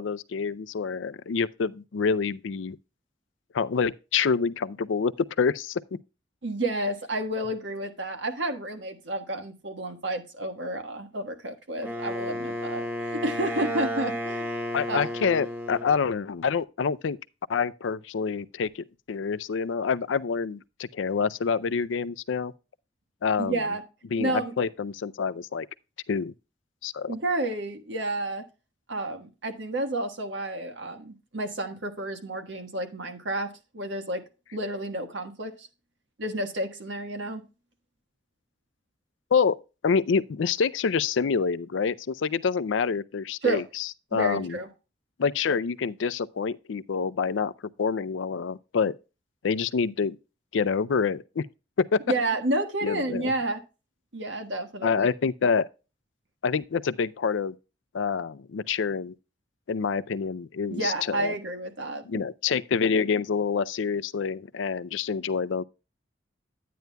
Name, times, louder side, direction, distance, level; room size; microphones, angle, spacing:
voice 1, 0.0-2.8 3.5-5.1 5.4-6.0 14.7-17.2 17.5-22.5 23.2-23.6 24.1-25.7 26.1-26.3 26.8-27.1 39.3-39.6 39.8-44.6 45.2-47.5 47.8-48.9 49.4-50.2 50.5-51.5 51.9-52.0 52.8-53.3 54.8-55.7 56.4-57.5 57.9-59.1 59.7-61.4 62.0-65.6, left 5 dB, 85° left, 0.5 m, -27 dB
voice 2, 6.4-14.5 14.9-15.1 23.4-23.8 24.2-24.5 27.1-28.4 28.9-34.2 34.5-35.7 36.2-37.5 43.4-43.6 44.1-44.7 52.1-53.6 54.1-55.1 60.7-62.0, right 1 dB, 75° right, 1.4 m, -30 dB
Wind instrument woodwind instrument, 11.8-16.0, equal, 10° right, 1.1 m, -32 dB
10.5 x 9.3 x 2.2 m
head